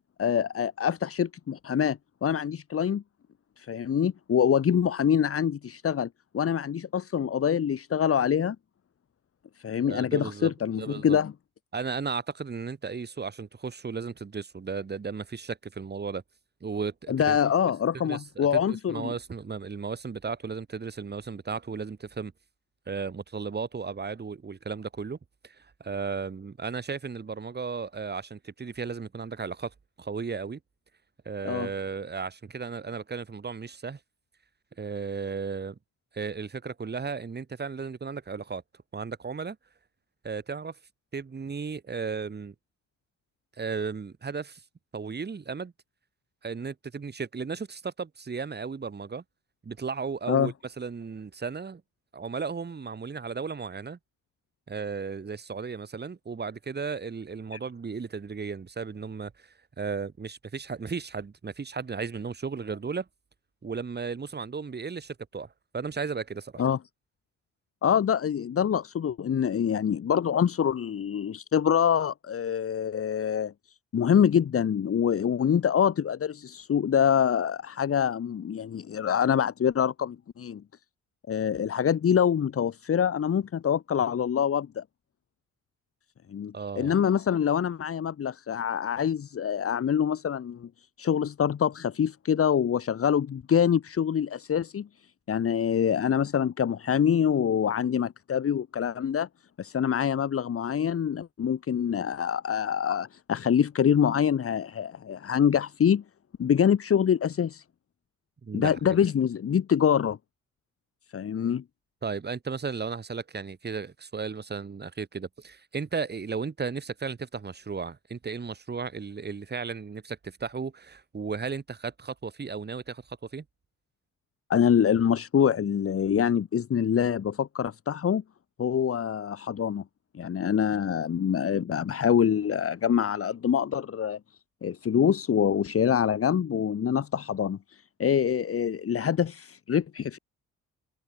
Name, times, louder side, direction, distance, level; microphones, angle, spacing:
voice 1, 0.2-3.0 3.6-8.6 9.6-11.3 17.1-19.1 31.4-31.7 50.3-50.5 57.5-57.6 66.6-66.8 67.8-73.5 73.9-80.6 81.3-84.8 86.3-90.7 91.0-94.9 95.3-99.3 99.6-106.0 106.4-107.6 108.5-110.2 111.1-111.6 124.5-128.2 128.6-129.8 130.1-134.2 134.6-137.6 138.0-140.2, left 8 dB, 50° left, 1.9 m, -25 dB
voice 2, 9.9-11.2 11.7-16.2 16.6-17.4 18.0-18.6 18.9-22.3 22.9-25.2 25.4-29.7 30.0-30.6 31.3-34.0 34.8-35.8 36.1-38.6 38.9-39.6 40.2-40.8 41.1-42.5 43.6-44.6 44.9-45.7 46.4-49.2 49.6-51.8 52.1-54.0 54.7-59.5 59.8-63.1 63.6-66.6 86.5-86.9 108.4-108.8 112.0-123.4, right 5 dB, 35° right, 3.9 m, -35 dB
cardioid pair, 90°, 30 cm